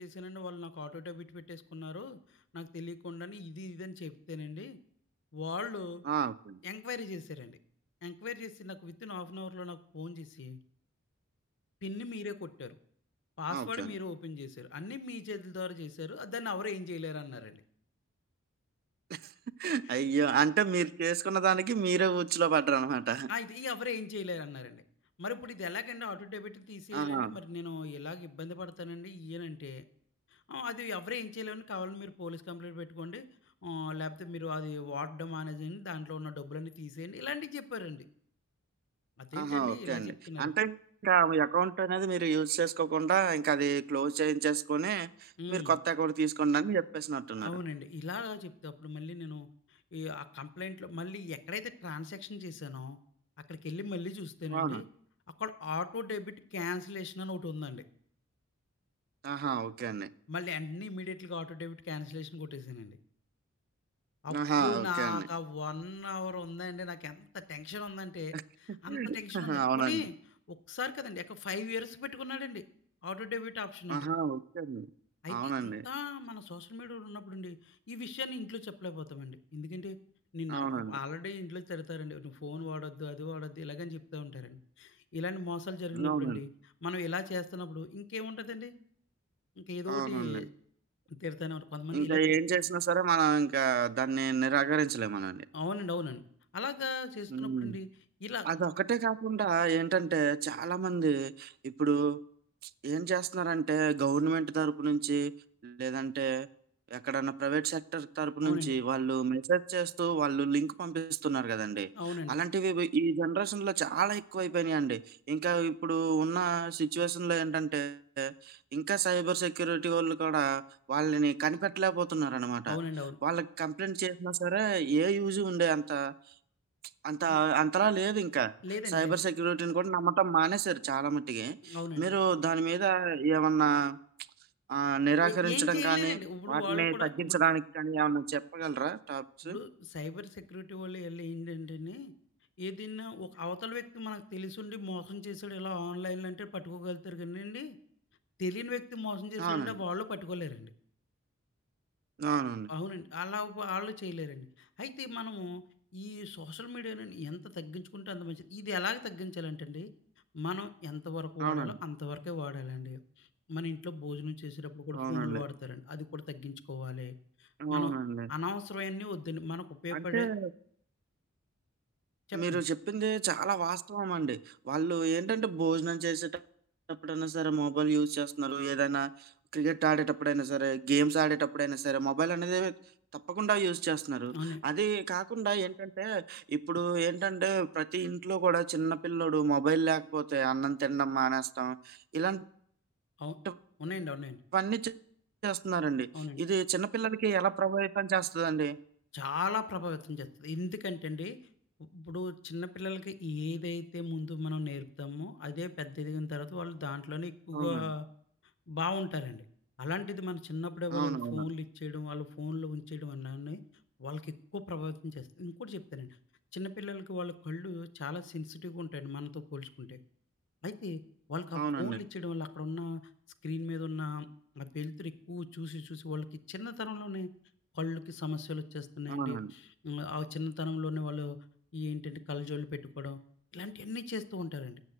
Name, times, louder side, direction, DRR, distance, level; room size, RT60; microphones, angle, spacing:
voice 1, 0.0-2.2 2.5-4.8 5.3-6.0 6.6-7.6 8.0-10.6 11.8-12.8 13.4-17.6 23.3-24.8 25.2-29.8 30.5-33.3 33.6-38.1 39.2-40.5 45.4-45.8 47.4-49.5 49.9-53.0 53.5-54.9 55.4-57.8 60.3-63.0 64.2-68.3 68.6-70.1 70.5-72.6 73.0-74.1 75.2-80.0 80.3-86.5 86.8-88.7 89.6-90.5 91.1-92.2 95.5-96.2 96.5-97.9 98.2-98.5 108.4-108.8 111.9-112.4 122.7-123.2 127.2-127.4 128.6-129.2 131.6-132.1 135.2-137.4 139.4-142.1 142.6-147.8 148.4-150.7 152.7-155.6 155.9-159.9 160.3-167.1 167.7-167.9 168.3-170.3 172.3-172.6 184.3-184.6 193.2-193.4 193.8-194.4 196.1-196.4 199.1-201.4 201.8-208.1 208.7-209.4 209.8-213.6 214.0-216.1 216.5-220.0 220.6-221.0 221.3-223.0 223.4-224.3 224.6-227.3 227.7-231.4 231.7-233.2 233.5-234.8, left 4 dB, 60° left, 13 dB, 0.6 m, -38 dB
voice 2, 6.1-6.6 13.5-13.9 19.1-19.2 19.6-23.3 26.9-27.3 39.4-45.1 45.5-47.5 54.5-54.8 59.2-60.1 64.3-65.2 68.3-68.4 68.7-70.1 73.9-74.9 75.3-75.8 80.5-81.0 85.9-86.4 89.9-90.5 91.9-95.5 97.3-97.8 98.4-102.2 102.8-105.3 105.6-106.5 106.9-111.9 112.3-115.0 115.3-120.6 120.9-122.8 123.2-126.1 127.0-128.5 128.9-134.0 134.7-136.2 136.5-139.6 149.4-149.8 152.2-152.7 161.4-161.8 164.9-165.4 167.6-168.3 169.9-170.5 172.3-174.4 174.7-176.4 176.9-179.1 179.5-182.7 183.1-184.3 184.6-192.4 193.5-193.6 194.5-194.9 195.4-196.1 196.4-198.8 207.5-207.9 210.9-211.5 221.6-222.0 229.1-229.5, right 6 dB, 45° right, 18 dB, 0.3 m, -30 dB
8.1 x 7.1 x 7.8 m, 0.64 s
head